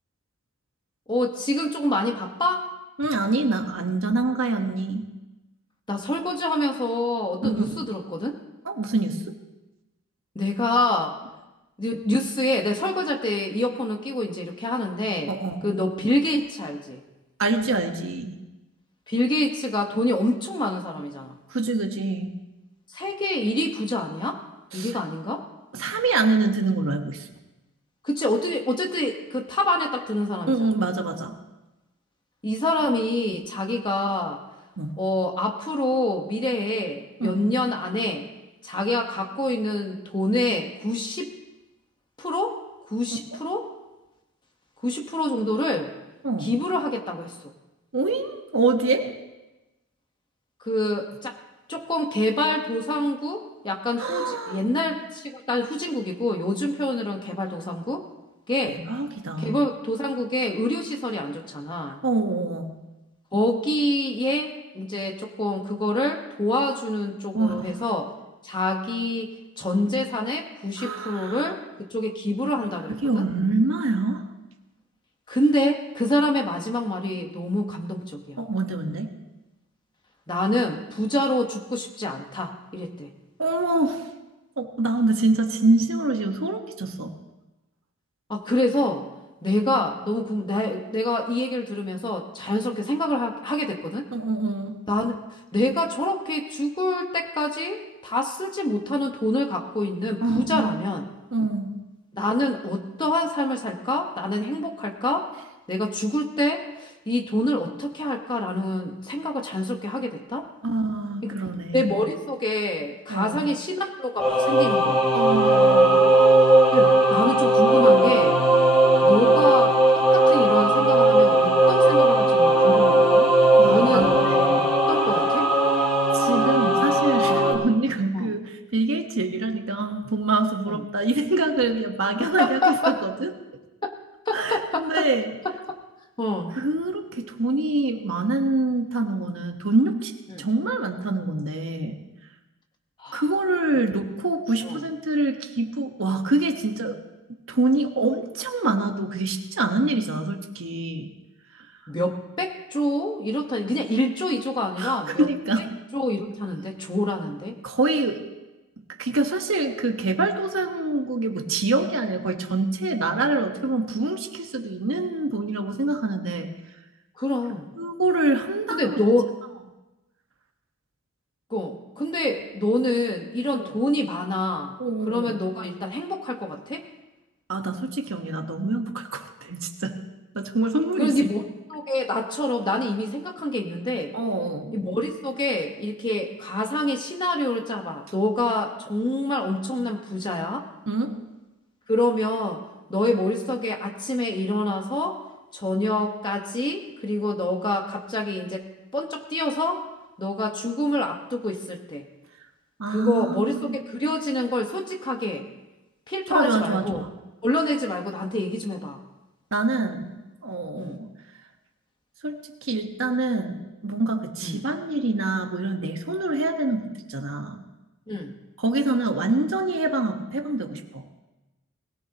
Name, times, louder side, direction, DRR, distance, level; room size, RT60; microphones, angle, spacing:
voice 1, 1.1-2.7 5.9-8.4 10.3-11.1 11.8-15.3 15.6-17.0 19.1-21.3 22.9-24.4 24.7-25.4 28.0-30.7 32.4-34.4 35.0-38.3 38.6-41.3 42.2-42.6 42.9-43.6 44.8-45.9 46.4-47.4 50.6-51.4 51.7-58.0 58.5-58.8 59.4-62.0 63.3-68.1 68.4-69.3 69.6-73.2 75.3-78.4 80.3-83.1 88.3-89.0 89.4-94.1 94.9-95.2 95.5-101.0 102.1-105.3 105.7-110.5 111.2-111.3 111.7-115.0 116.7-118.4 119.0-123.3 123.7-124.1 124.9-125.5 128.1-128.3 130.7-130.8 132.2-133.0 133.8-133.9 134.3-135.0 135.7-135.8 136.2-136.5 140.3-140.5 143.0-143.2 144.6-144.8 151.9-155.3 155.9-157.6 167.2-167.7 168.7-169.3 171.5-174.8 175.1-176.8 181.0-181.4 181.7-184.1 184.7-190.6 191.9-192.6 192.9-195.2 195.5-198.6 198.9-199.8 200.2-202.1 202.9-205.4 206.1-207.0 207.4-209.0 210.8-211.0 214.4-214.6 218.1-218.3, left 1 dB, 20° left, 4 dB, 1.3 m, -26 dB
voice 2, 3.0-5.0 7.4-7.6 8.6-9.2 15.3-15.6 17.4-18.4 21.5-22.3 24.7-25.0 25.7-27.3 30.5-31.4 34.8-34.9 37.2-37.4 46.2-46.5 47.9-49.1 54.0-54.6 58.7-59.6 62.0-62.7 67.3-67.8 70.8-71.5 72.9-74.2 78.4-79.1 83.4-84.1 84.6-87.1 94.1-94.8 100.2-100.8 101.3-101.7 110.6-112.0 113.1-113.5 115.1-116.0 123.6-124.7 126.1-133.3 134.3-135.3 136.5-140.1 140.4-142.0 143.1-147.0 147.5-151.1 154.8-155.7 157.6-158.2 159.0-166.5 167.8-169.0 172.2-172.4 173.5-173.7 174.8-175.4 177.5-180.0 180.3-181.3 184.1-184.7 190.9-191.1 202.8-203.7 206.3-207.1 209.5-210.1 210.4-211.1 212.2-217.6 218.6-221.0, right 2 dB, 75° right, 4 dB, 1.3 m, -25 dB
Singing / Musical instrument, 114.2-127.5, right 1 dB, 5° left, 3.1 m, -18 dB
21.0 x 17.0 x 3.0 m, 1.0 s
head